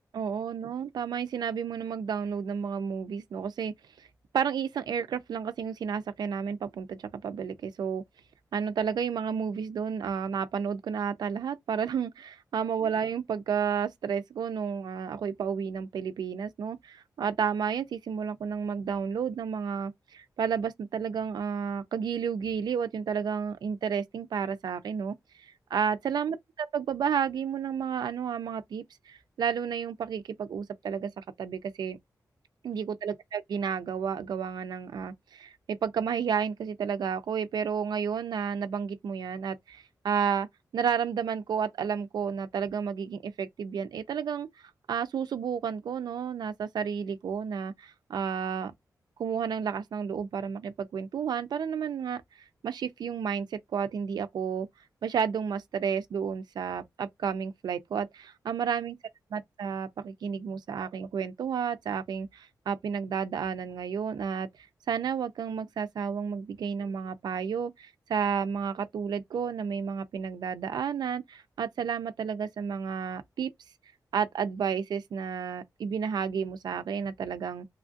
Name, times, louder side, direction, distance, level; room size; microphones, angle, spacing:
voice 1, 0.1-4.1 4.3-8.0 8.5-32.0 32.6-40.5 40.7-44.5 44.9-48.7 49.2-52.2 52.6-54.7 55.0-59.0 59.3-64.5 64.9-73.5 74.1-77.7, right 7 dB, 85° right, 0.4 m, -31 dB
3.0 x 2.4 x 2.5 m
wide cardioid pair, 100°, 7 cm